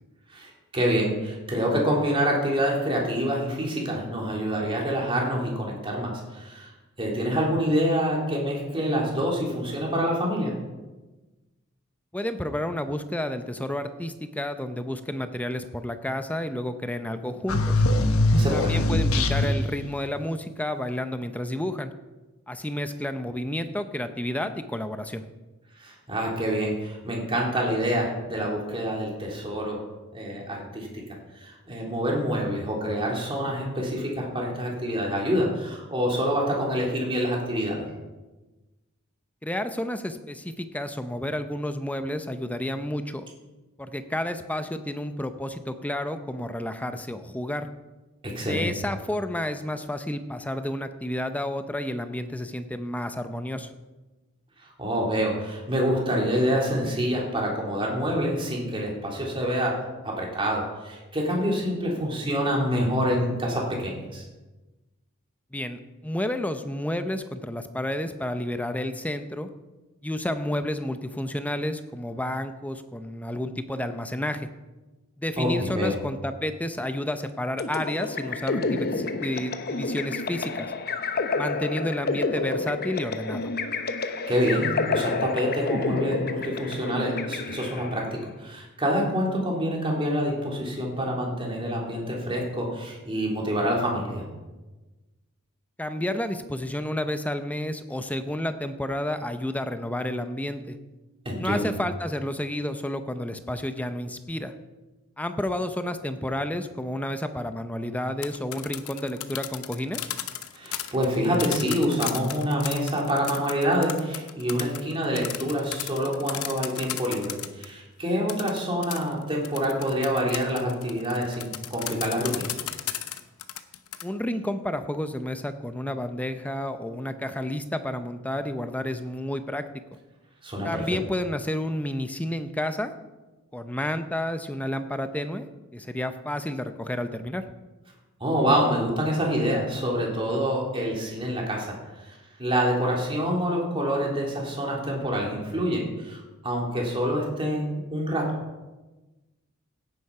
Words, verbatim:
Qué bien. Creo que combinar actividades creativas y físicas nos ayudaría a relajarnos y conectar más. Eh, ¿tienes alguna idea que mezcle las dos y funcione para la familia? Pueden probar una búsqueda del tesoro artística donde busquen materiales por la casa y luego creen algo juntos. Esa es buena. También pueden pintar el ritmo de la música bailando mientras dibujan. Así mezclan movimiento, creatividad y colaboración. Ah, qué bien. Me encanta la idea de la búsqueda del tesoro eh, artística. Eh, mover muebles o crear zonas específicas para estas actividades ayuda. ¿O solo basta con elegir bien las actividades? Crear zonas específicas o mover algunos muebles ayudaría mucho, porque cada espacio tiene un propósito claro como relajarse o jugar. De Excelente. esa forma es más fácil pasar de una actividad a otra y el ambiente se siente más armonioso. Oh, veo. Me gustaría ideas sencillas para acomodar muebles sin que el espacio se vea apretado. ¿Qué cambios simples funcionan mejor en casas pequeñas? Bien, mueve los muebles contra las paredes para liberar el centro y usa muebles multifuncionales como bancos con algún tipo de almacenaje. Definir Ok. zonas con tapetes ayuda a separar áreas sin usar divers- di- divisiones físicas, manteniendo el ambiente versátil y ordenado. Qué bien. Usar tapetes o muebles multifuncionales, eso, eso suena práctico. ¿Cada cuánto conviene cambiar la disposición para mantener el ambiente fresco y motivar a la familia? Cambiar la disposición una vez al mes o según la temporada ayuda a renovar el ambiente. No hace Entiendo. falta hacerlo seguido, solo cuando el espacio ya no inspira. ¿Han probado zonas temporales como una mesa para manualidades o un rincón de lectura con cojines? Pues fíjate, sí, usamos una mesa para manualidades y una esquina de lectura solo cuando hay tiempo libre. ¿Qué otra zona temporal podría variar las actividades sin complicar la rutina? Un rincón para juegos de mesa con una bandeja o una caja lista para montar y guardar es muy práctico. Suena También perfecto. pueden hacer un mini cine en casa con mantas y una lámpara tenue, que sería fácil de recoger al terminar. Oh, wow, me gustan esas ideas, sobre todo el cine en la casa. La decoración o los colores de esas zonas temporales influyen, aunque solo estén un rato.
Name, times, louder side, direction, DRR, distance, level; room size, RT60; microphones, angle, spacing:
voice 1, 0.3-6.7 7.0-10.5 18.3-18.8 25.8-29.8 30.1-30.9 31.4-37.8 48.2-48.7 54.8-64.2 75.4-76.0 84.3-94.2 101.2-101.7 110.5-122.5 130.4-130.8 138.2-141.7 142.0-142.1 142.4-146.2 146.4-148.3, equal, 25° right, -2 dB, 3.4 m, -26 dB
voice 2, 12.1-17.9 18.5-21.9 22.5-25.2 39.4-43.3 43.8-47.7 48.5-53.7 65.5-69.5 70.0-74.5 75.2-80.7 81.4-83.5 95.8-100.8 101.4-104.5 105.2-110.1 124.0-129.8 130.6-132.9 133.5-135.5 135.7-137.5, left 1 dB, 5° left, 9 dB, 0.7 m, -30 dB
sound 1, 17.5-19.8, left 1 dB, 70° left, 1.2 m, -22 dB
sound 2, 77.6-88.0, left 3 dB, 45° left, 1.0 m, -29 dB
sound 3, 108.1-117.7 118.3-124.0, left 11 dB, 85° left, 0.9 m, -35 dB
17.0 x 9.9 x 4.8 m, 1.1 s
head